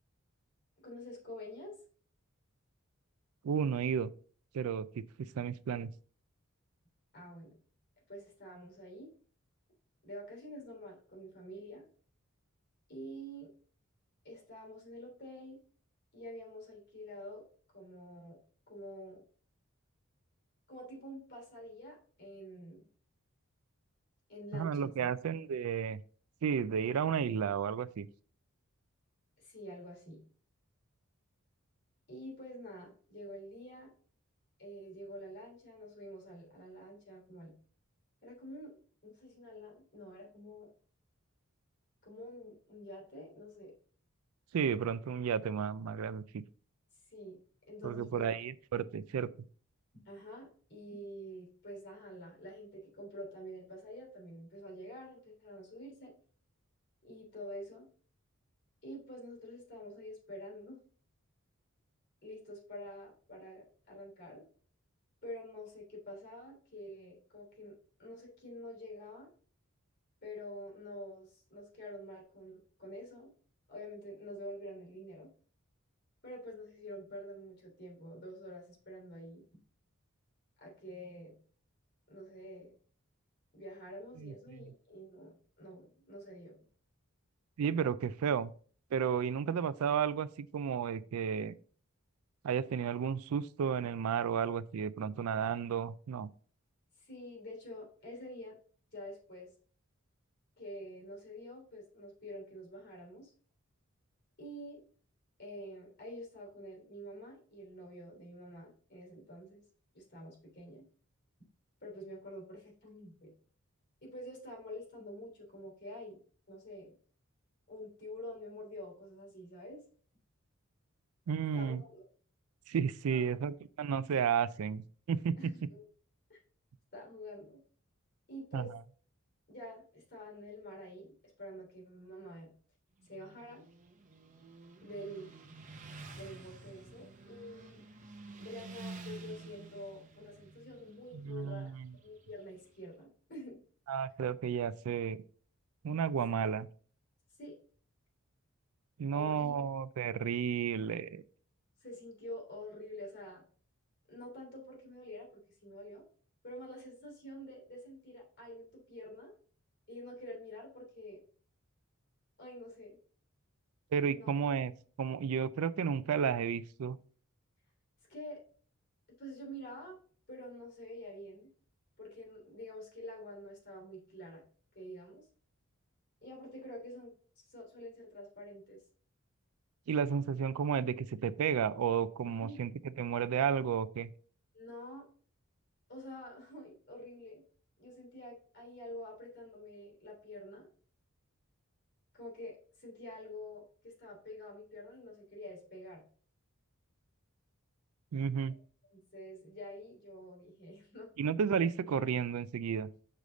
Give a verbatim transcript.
¿Conoces Coveñas? Uh, no he ido, pero sí sí están mis planes. Ah, bueno, pues estábamos ahí de vacaciones normal con mi familia y estábamos en el hotel y habíamos alquilado como, como, como tipo un pasadía en, en Ah, lo lanchas. que hacen de, sí, de ir a una isla o algo así. Sí, algo así. Y pues nada, llegó el día, eh, llegó la lancha, nos subimos al- a la lancha, como al- era como un, no sé si una lancha, no, era como, como un, un yate, no sé. Sí, de pronto un yate más, más grandecito, Sí, porque entonces por pues, ahí es fuerte, ¿cierto? ajá, y pues ajá, la, la gente que compró también el pasaje también empezó a llegar, empezaron a subirse y todo eso. Y pues nosotros estábamos ahí esperando, listos para, para arrancar, pero no sé qué pasaba, que como que no sé quién no llegaba, pero nos, nos quedaron mal con, con eso. Obviamente nos devolvieron el dinero, pero pues nos hicieron perder mucho tiempo, dos horas esperando ahí a que, no sé, viajáramos y Sí, eso sí. y, y no, no, no se dio. Sí, pero qué feo. Pero, ¿y nunca te pasaba algo así como de que hayas tenido algún susto en el mar o algo así, de pronto nadando? No. Sí, de hecho, ese día, ya después que no se dio, pues nos pidieron que nos bajáramos y eh, ahí yo estaba con él, mi mamá y el novio de mi mamá en ese entonces. Yo estaba más pequeña, pero pues me acuerdo perfectamente. Y pues yo estaba molestando mucho, como que hay, no sé, un tiburón me mordió o cosas así, ¿sabes? Estaba Mm, jugando, sí, sí, estaba, esas cosas no se hacen. estaba jugando. Y pues Ajá. ya estaba en el mar ahí, esperando a que mi mamá se bajara del, del bote ese. Y de la nada, pues yo siento una sensación muy, muy rara Mm, en mi pierna izquierda. ah, creo que ya sé. Una guamala. Sí, horrible. No, terrible. Se sintió horrible, o sea, no tanto porque me doliera, porque sí me dolió, pero más la sensación de, de sentir algo en tu pierna y no querer mirar porque, ay, no sé, Pero ¿y no. cómo es? Como, yo creo que nunca las he visto. Es que, pues yo miraba, pero no se veía bien, porque digamos que el agua no estaba muy clara, que digamos. Y aparte creo que son, su- suelen ser transparentes. Y la sensación como es de que se te pega o como Sí. sientes que te muerde algo o qué. No, o sea, ay, horrible. Yo sentía ahí algo apretándome la pierna, como que sentía algo que estaba pegado a mi pierna y no se quería despegar. Ujú. Entonces ya ahí yo dije, no. Y no te saliste corriendo enseguida.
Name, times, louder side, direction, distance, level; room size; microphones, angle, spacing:
voice 1, 0.8-1.8 7.1-7.5 8.1-9.1 10.0-11.9 12.9-13.5 14.2-15.6 16.1-17.4 17.7-18.4 18.7-19.2 20.7-22.9 24.3-25.1 29.4-30.2 32.1-33.9 34.6-37.6 38.2-38.7 39.0-40.7 42.0-43.7 47.1-47.4 47.7-48.3 50.0-56.1 57.0-57.9 58.8-60.8 62.2-64.5 65.2-69.3 70.2-73.3 73.7-75.3 76.2-79.4 80.6-81.4 82.1-82.7 83.5-86.6 97.0-98.6 98.9-99.5 100.6-103.3 104.4-104.8 105.4-109.6 109.9-110.8 111.8-113.3 114.0-116.2 116.5-117.0 117.7-119.8 121.5-122.1 123.1-123.5 125.4-125.8 126.3-126.4 126.9-127.6 128.3-128.8 129.5-132.5 133.0-133.6 134.8-135.3 136.1-137.8 138.4-141.7 142.0-143.6 147.4-147.5 149.1-149.5 151.8-153.4 154.1-156.0 156.4-159.3 159.9-161.2 162.4-163.0 164.1-164.4 168.1-168.4 169.1-170.0 170.3-171.5 172.0-174.4 174.7-175.3 176.2-178.8 182.4-182.6 184.5-185.1 185.9-187.4 187.8-190.7 192.1-196.0 198.9-201.1, equal, 50° left, 3.1 m, -47 dB
voice 2, 3.4-4.1 4.5-5.0 5.3-5.9 24.5-26.0 26.4-28.1 44.5-46.4 47.8-49.3 84.2-84.3 87.6-88.5 88.9-91.6 92.4-96.3 121.3-121.8 122.7-125.5 128.5-128.7 141.1-141.7 143.9-145.2 145.8-146.7 149.0-151.2 163.9-164.7 165.0-167.0 179.9-182.7 183.0-184.1 198.1-198.5 201.2-202.9, right 7 dB, 85° right, 0.4 m, -32 dB
Motorcycle, 133.0-142.8, right 3 dB, 35° right, 0.8 m, -51 dB
6.6 x 4.9 x 3.8 m
head